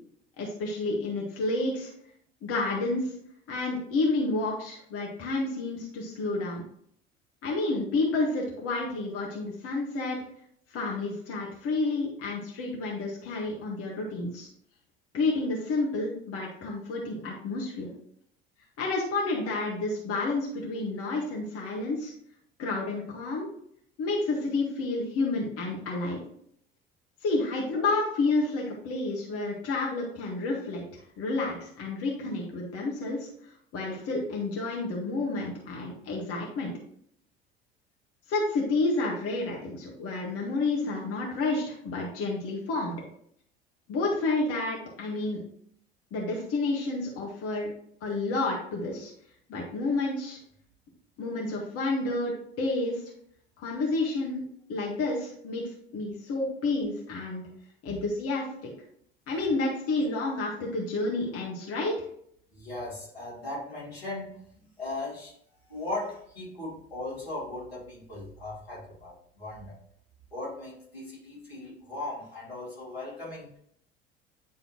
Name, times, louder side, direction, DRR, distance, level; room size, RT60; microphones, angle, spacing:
voice 1, 0.4-1.9 2.4-3.1 3.5-6.6 7.4-10.2 10.7-14.5 15.1-17.9 18.8-22.1 22.6-23.5 24.0-26.2 27.2-33.3 33.7-36.7 38.3-43.0 43.9-45.4 46.1-47.7 48.0-49.1 49.5-50.4 51.2-53.0 53.6-54.4 54.7-57.4 57.8-58.5 59.3-61.9, left 2 dB, 50° left, -2 dB, 1.7 m, -30 dB
voice 2, 62.5-64.4 64.8-65.3 65.7-69.8 70.3-73.6, left 2 dB, 90° left, -8 dB, 2.8 m, -38 dB
9.7 x 3.7 x 3.0 m, 0.66 s
hypercardioid pair, 65°, 30 cm